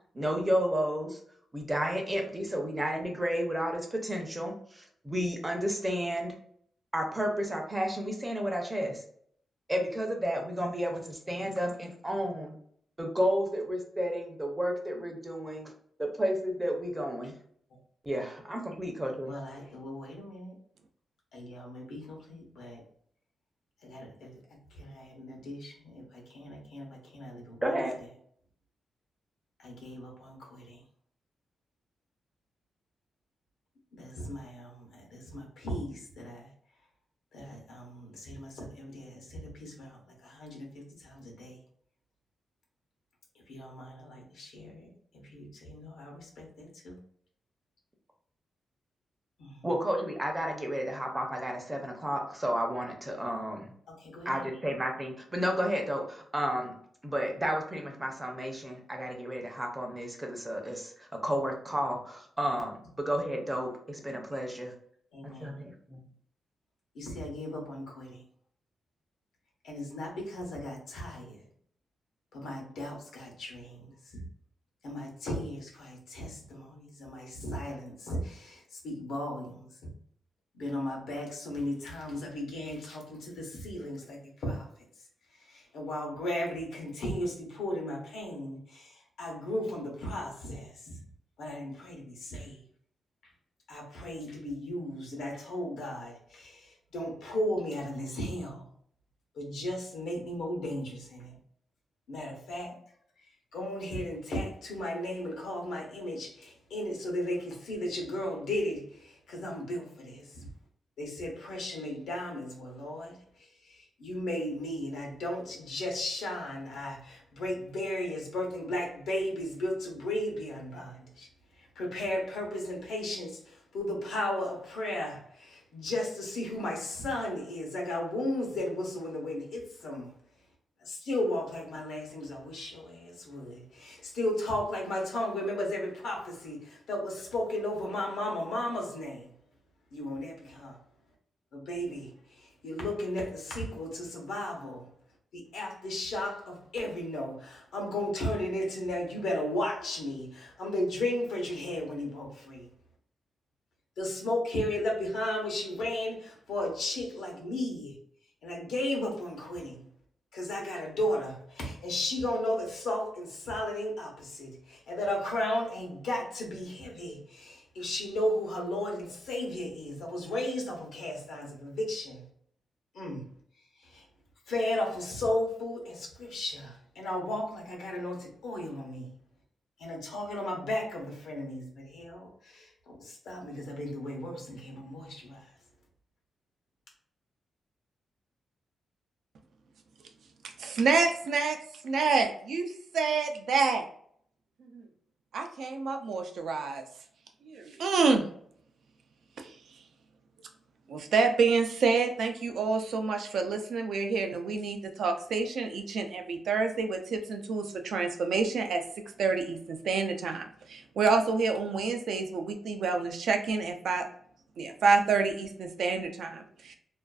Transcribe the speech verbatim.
No YOLOs. We dying empty, so we not in the grave with all this potential. We understand our purpose, our passion. We saying it with our chest. And because of that, we're going to be able to stand up and own the goals that we're setting, the work that we're doing, the places that we're going. Yeah, I'm complete, Coach Lee. Well, I, well, wait a minute. Yeah, I may be complete, but I got to, can I add an addition? If I can, I can. If I can't, I leave a voice that I gave up on quitting. That's my, um, that's my piece that I, that I um, say to myself every day. I say the piece about like one hundred fifty times a day. If you don't mind, I'd like to share it. If you say no, I respect that too. Mm-hmm. Well, Coach Lee, I gotta get ready to hop off. I got at seven o'clock, so I wanted to um. Okay, go ahead. I just say my thing, but no, go ahead though. Um, but that was pretty much my summation. I gotta get ready to hop on this because it's a it's a co-work call. Um, but go ahead, Dope. It's been a pleasure. Until next time. You see, I gave up on quitting. And it's not because I got tired, but my doubts got dreams. And my tears cry testimonies, and my silence speak volumes. Been on my back so many times I began talking to the ceilings like the prophets. And while gravity continuously pulled in my pain, I grew from the process, but I didn't pray to be saved. I prayed to be used, and I told God, don't pull me out of this hell, but just make me more dangerous in it. Matter of fact, go ahead and tattoo my name and carve my image in it so that they can see that your girl did it, because I'm built for this. They said pressure made diamonds. Well, Lord, you made me, and I don't just shine. I break barriers, birthing black babies built to breathe beyond bondage. Prepared purpose and patience through the power of prayer, just to see who my son is. I got wounds that whistle when the wind hits them. I still walk like my last name is, I wish your ass would. Still talk like my tongue remembers every prophecy that was spoken over my mama, mama's name. You won't epic, huh? But baby, you're looking at the sequel to Survival, the aftershock of every no. I'm gonna turn it into now, you better watch me. I'm the dream Frederick had when he broke free. The smoke Harriet left behind when she ran for a chick like me. And I gave up on quitting, cause I got a daughter. And she gon' know that soft and solid ain't opposite. And that her crown ain't got to be heavy if she know who her Lord and Savior is. I was raised off of cast irons of conviction. Mm. Fed off of soul food and scripture. And I walk like I got anointed oil on me. And a target on my back of the frenemies. But hell, don't stop me, because I've been through way worse and came up moisturized. Snack, snack, snack. You said that. Mm-hmm. I came up moisturized. Mm. With that being said, thank you all so much for listening. We're here in the We Need to Talk station each and every Thursday with tips and tools for transformation at six thirty Eastern Standard Time. We're also here on Wednesdays with weekly wellness check-in at five, yeah, five thirty Eastern Standard Time.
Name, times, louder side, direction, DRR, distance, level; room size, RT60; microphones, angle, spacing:
voice 1, 0.1-1.2 1.5-6.3 6.9-9.0 9.7-12.6 13.0-15.7 16.0-17.3 18.0-19.3 27.6-28.0 49.6-53.7 54.3-56.8 57.0-64.7 65.2-66.0, equal, 15° right, 2 dB, 0.5 m, -32 dB
voice 2, 19.3-20.5 21.3-22.8 23.8-24.4 24.7-28.1 29.6-30.8 33.9-36.5 37.3-41.6 43.5-44.9 45.1-47.0 49.4-49.7 53.9-54.5 65.1-65.6 66.9-68.3 69.6-71.5 72.3-74.3 74.8-79.9 80.5-84.9 85.3-91.0 91.4-92.7 93.7-98.7 99.3-101.4 102.1-102.8 103.2-110.5 111.0-130.2 130.8-139.4 139.9-140.8 141.5-144.9 145.3-152.7 154.0-158.0 158.2-159.9 160.3-172.3 172.9-174.1 174.5-179.2 179.8-185.6, left 1 dB, 90° left, 0 dB, 0.7 m, -35 dB
voice 3, 190.6-191.6 191.8-193.9 194.6-194.8 195.3-196.8 197.4-198.3 199.4-199.5 200.9-208.8 209.2-214.0 214.6-216.7, right 4 dB, 75° right, 5 dB, 0.3 m, -28 dB
2.5 x 2.3 x 2.2 m, 0.63 s
wide cardioid pair, 135°, 0 cm